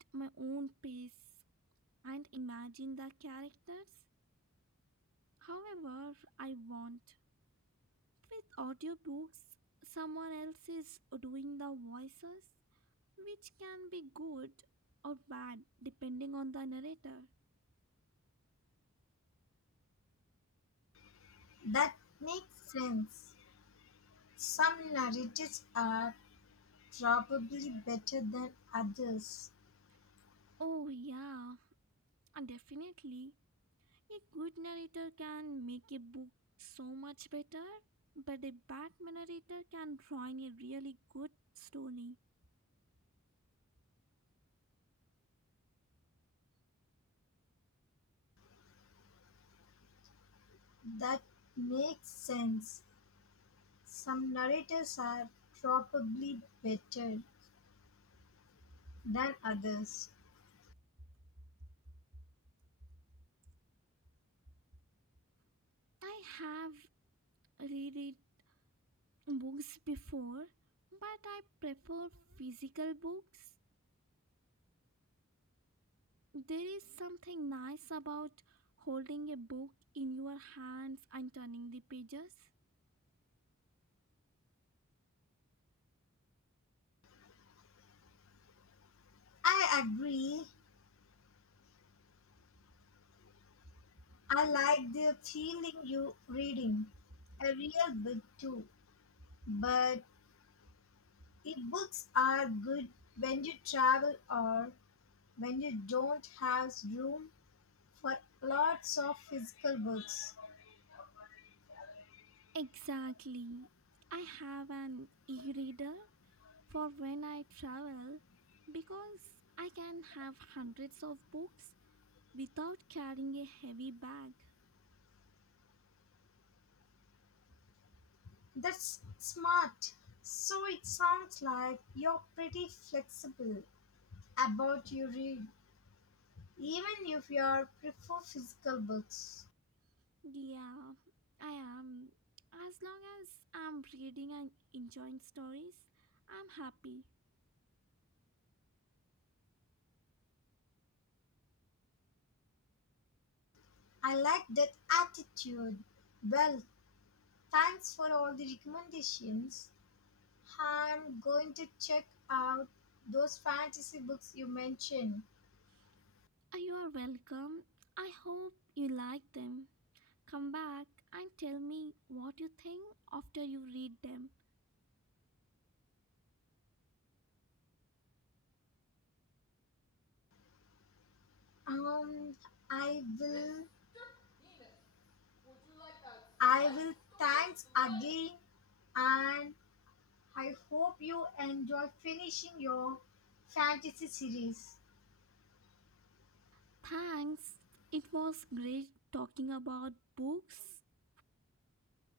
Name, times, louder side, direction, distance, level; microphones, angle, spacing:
voice 1, 0.1-1.1 2.0-3.8 5.4-7.0 8.3-9.3 9.8-12.4 13.2-14.5 15.0-17.3 30.6-31.7 32.3-33.3 34.1-36.3 36.6-37.8 38.1-42.2 66.0-66.9 67.6-68.2 69.3-70.5 70.9-73.5 76.3-82.5 112.5-113.7 114.1-116.1 116.7-118.2 118.7-119.3 119.6-121.7 122.3-124.3 140.2-141.0 141.4-142.1 142.5-145.7 146.3-147.0 166.5-167.6 168.0-169.7 169.9-174.3 196.8-197.5 197.9-200.8, right 2 dB, 80° right, 2.8 m, -44 dB
voice 2, 21.6-23.1 24.4-26.2 26.9-29.5 50.8-51.2 51.6-52.8 53.9-55.3 55.6-57.2 59.0-60.1 89.4-90.5 94.3-96.9 97.4-98.7 99.5-100.0 101.4-104.8 105.4-107.3 108.0-111.4 111.7-112.0 116.4-116.5 128.5-129.9 130.2-133.7 134.1-135.5 136.6-139.4 154.0-155.8 156.2-156.7 157.5-159.7 160.5-162.7 163.0-165.3 181.7-182.4 182.7-183.7 186.4-188.4 188.9-189.5 190.3-193.0 193.5-194.7, left 5 dB, 70° left, 0.8 m, -35 dB
Female speech woman speaking / Yell, 183.2-183.7 183.9-184.8 185.4-188.3, left 3 dB, 20° left, 1.3 m, -54 dB
head